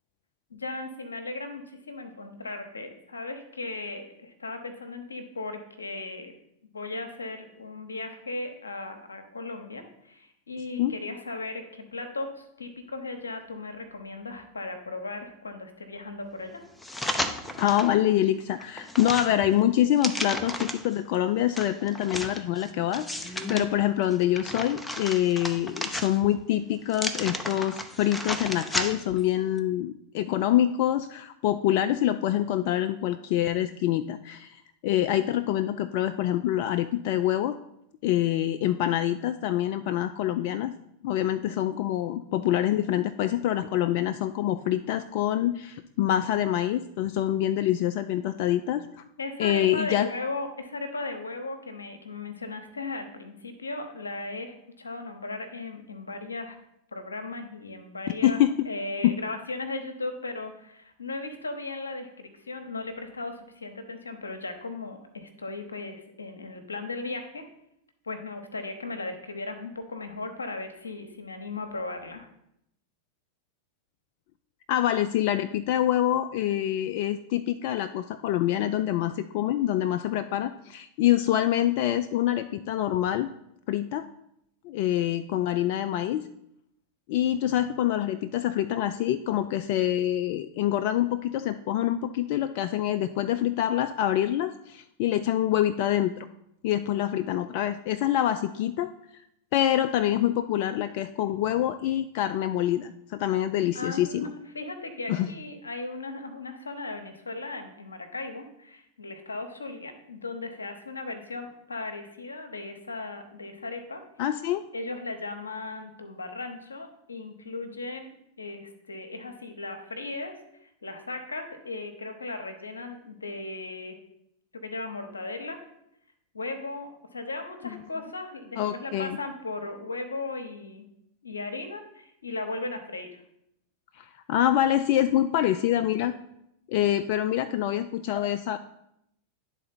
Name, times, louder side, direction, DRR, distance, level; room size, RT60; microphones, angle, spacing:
voice 1, 0.5-6.3 6.7-16.6 49.2-56.6 56.9-58.4 58.7-67.4 68.1-72.3 103.7-114.0 114.7-118.1 118.4-120.3 120.6-124.0 124.5-125.6 126.3-130.9 131.2-133.2, left 2 dB, 85° left, 7 dB, 0.8 m, -37 dB
sound 1, 16.8-17.9 18.4-20.9 21.6-23.6 24.1-26.4 26.9-29.2 29.6-29.7, left 1 dB, 5° left, 0.6 m, -33 dB
voice 2, 17.6-37.6 38.0-40.7 41.0-49.0 49.4-50.1 58.2-58.7 59.0-59.2 74.7-83.3 83.7-84.1 84.6-86.3 87.1-96.3 96.6-98.9 99.5-104.3 105.1-105.3 114.2-114.6 128.6-129.2 133.9-136.1 136.7-138.6, left 12 dB, 55° left, 9 dB, 0.3 m, -26 dB
10.0 x 3.8 x 4.1 m, 0.77 s
hypercardioid pair, 95°, 0 cm